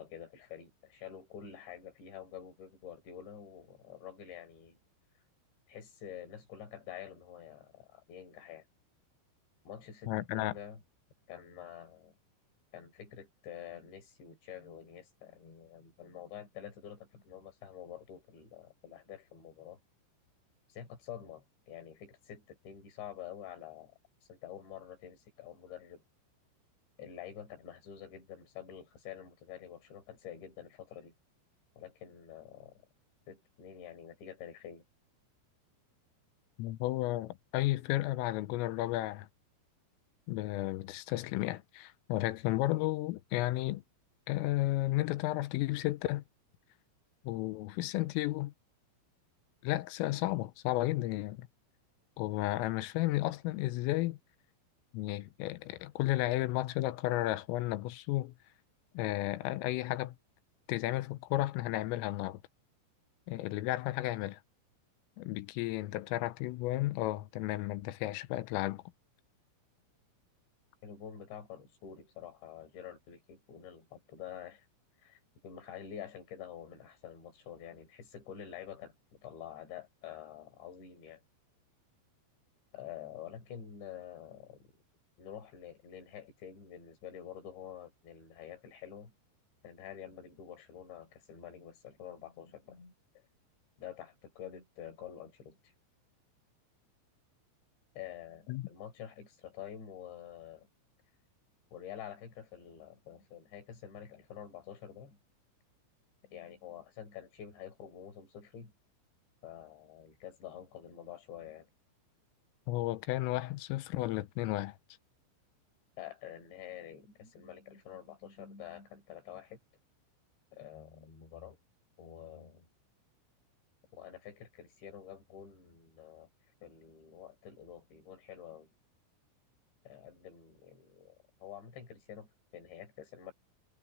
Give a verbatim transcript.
كده في الفريق، شالوا كل حاجة فيها وجابوا بيب جوارديولا، والراجل يعني تحس الناس كلها كانت داعية له إن هو ي- ينجح يعني. ماتش السيتي انا التاني ده كان كان فكرة آه، ميسي وتشافي وانيستا، يعني الموضوع التلاتة دول أنا فاكر إن هم ساهموا برضه في, ال- في الأهداف في المباراة. بس هي كانت صدمة، يعني فكرة ستة اتنين دي صعبة أوي على، بس أنت أول مرة تمسك أول مدرب. اللعيبة كانت مهزوزة جدا بسبب الخسائر المتتالية، برشلونة كان سيء جدا الفترة دي، ولكن آه، ستة اتنين يعني نتيجة تاريخية. هو اي فرقه بعد الجون الرابع ب- بتستسلم يعني. ولكن برضو يعني آه، ان انت تعرف تجيب ستة وفي السانتياغو، لا س- صعبة صعبة جدا يعني. وأنا مش فاهم أصلا إزاي يعني آه، كل لاعبي الماتش ده قرر يا إخوانا بصوا، آه، أي حاجة بتتعمل في الكورة إحنا هنعملها النهاردة. آه، اللي بيعرف يعمل حاجة يعملها. بيكي أنت بتعرف تجيب جوان؟ أه تمام، ما تدافعش بقى اطلع على الجون. الجون بتاعه كان أسطوري بصراحة، جيرارد بيكي الجون اللي حطه ده يمكن مخليه، عشان كده هو من أحسن الماتشات، يعني تحس كل اللعيبة كانت مطلعة أداء آه، عظيم يعني. آه، ولكن آه، نروح ل- لنهائي تاني بالنسبة لي برضه هو من النهايات الحلوة. نهائي ريال مدريد وبرشلونة كأس الملك بس ألفين وأربعتاشر بقى. ده تحت قيادة آه، كارلو أنشيلوتي. آه، الماتش راح إكسترا تايم و... والريال على فكرة في ال... في في نهائي كأس الملك ألفين وأربعتاشر ده، يعني هو أساسا كان شبه هيخرج بموسم صفري، فالكأس ده أنقذ الموضوع شوية يعني. هو كان واحد صفر ولا اتنين واحد؟ لا، نهائي كأس الملك ألفين وأربعتاشر ده كان تلاتة واحد آه، المباراة. و... وأنا فاكر كريستيانو جاب جون آه، في الوقت الإضافي، جون حلو أوي. آه، قدم يعني، هو عامة كريستيانو في نهايات كأس الملك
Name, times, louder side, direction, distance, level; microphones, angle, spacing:
voice 1, 0.0-4.8 5.7-8.7 9.7-10.8 11.3-12.1 12.7-19.8 20.7-23.9 24.2-26.0 27.0-31.1 31.8-32.8 33.3-34.8 70.8-74.7 75.0-81.2 82.7-84.7 85.2-89.1 89.6-93.3 93.8-95.7 97.9-100.7 101.7-105.2 106.2-108.7 109.4-111.7 116.0-119.6 120.5-121.6 122.0-122.7 123.9-126.3 126.6-128.7 129.8-133.3, left 9 dB, 60° left, 6.4 m, -48 dB
voice 2, 10.1-10.5 36.6-39.3 40.3-43.8 44.3-46.2 47.3-48.5 49.6-51.5 52.2-54.2 54.9-58.3 59.0-60.2 60.7-62.4 63.3-64.4 65.2-68.8 98.5-98.7 112.7-114.8, left 17 dB, 90° left, 3.4 m, -33 dB
omnidirectional pair, 5.9 m